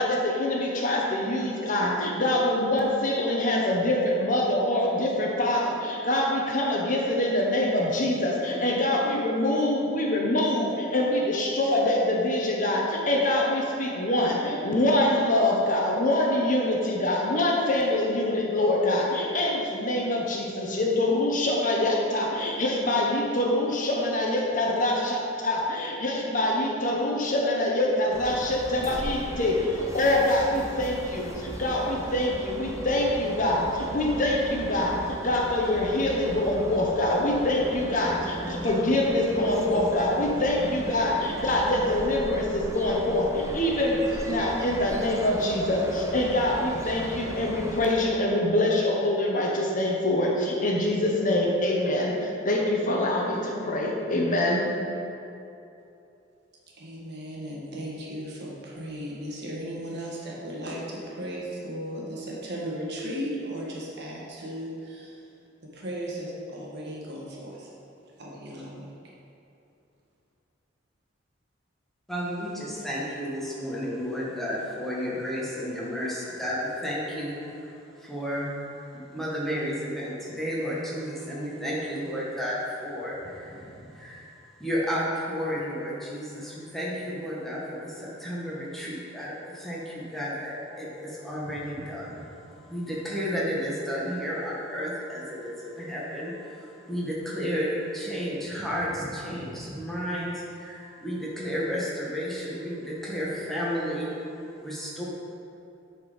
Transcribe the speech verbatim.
that the enemy tries to use, God. God, when one sibling has a different mother or a different father, God, we come against it in the name of Jesus. And God, we remove, we remove, and we destroy that division, God. And God, we speak one, one love, God, one unity, God, one family unit, Lord God. In the name of Jesus. Oh God, we thank you. God, we thank you. We thank you, God. We thank you, God. God, for your healing going forth, God. We thank you, God, for forgiveness going forth, God. We thank you, God, God, that deliverance is going forth, even now in the name of Jesus. And God, we thank you and we praise you and we bless your holy and righteous name for it. In Jesus' name, amen. Thank you for allowing me to pray. Amen. Amen, and thank you for praying. Is there anyone else that would like to pray for the September retreat or just add to the prayers that have already gone forth? I'll yield my mic. Father, we just thank you this morning, Lord God, for your grace and your mercy. God, we thank you for Mother Mary's event today, Lord Jesus, and we thank you, Lord God, for your outpouring, Lord Jesus. We thank you, Lord God, for the September retreat. God, we thank you, God, that it is already done. We declare that it is done here on earth as it is in heaven. We declare change hearts, change minds. We declare restoration. We declare family restored.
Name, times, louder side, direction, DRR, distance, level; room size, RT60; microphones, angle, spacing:
voice 1, 0.0-54.6, left 1 dB, 40° left, -2 dB, 1.0 m, -25 dB
sound 1, 28.1-47.8, right 1 dB, 15° right, 0.6 m, -37 dB
voice 2, 56.8-65.3 65.6-67.7 68.2-68.9, equal, 60° right, -4 dB, 1.5 m, -36 dB
voice 3, 72.1-78.5 79.1-84.3 84.6-92.3 92.6-104.1 104.6-105.0, equal, ahead, -7 dB, 1.4 m, -32 dB
8.4 x 4.4 x 5.1 m, 2.8 s
head